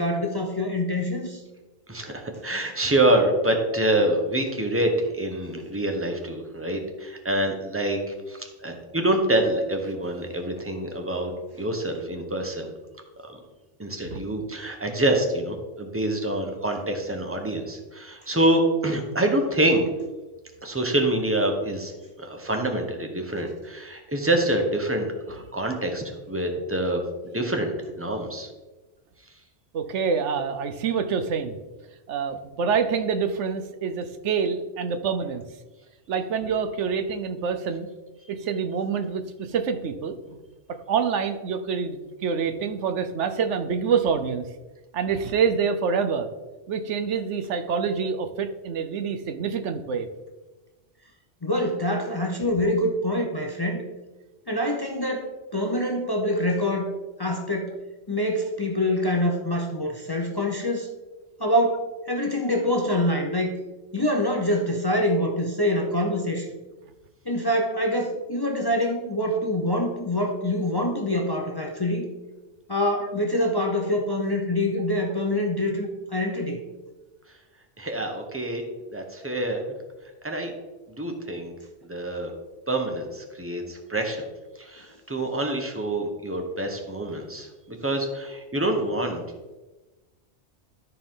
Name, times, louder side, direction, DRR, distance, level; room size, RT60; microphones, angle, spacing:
voice 1, 0.0-1.4 51.4-53.8 54.5-56.9 57.2-57.7 58.1-60.9 61.4-63.5 63.9-66.5 67.3-72.1 72.7-76.6, left 1 dB, 25° left, 2 dB, 0.7 m, -25 dB
voice 2, 1.9-11.3 11.6-12.7 13.2-13.4 13.8-19.9 20.6-21.9 22.2-27.0 27.3-28.5 77.8-78.6 78.9-79.6 80.2-80.5 81.0-81.5 81.9-82.3 82.7-84.2 84.6-87.5 87.8-89.2, right 1 dB, 10° right, 3 dB, 1.0 m, -26 dB
voice 3, 29.7-31.6 32.1-35.4 36.1-37.9 38.3-40.2 40.9-44.4 44.9-46.3 46.7-50.1, right 6 dB, 85° right, 9 dB, 1.1 m, -26 dB
13.0 x 4.7 x 3.7 m, 1.2 s
omnidirectional pair, 1.2 m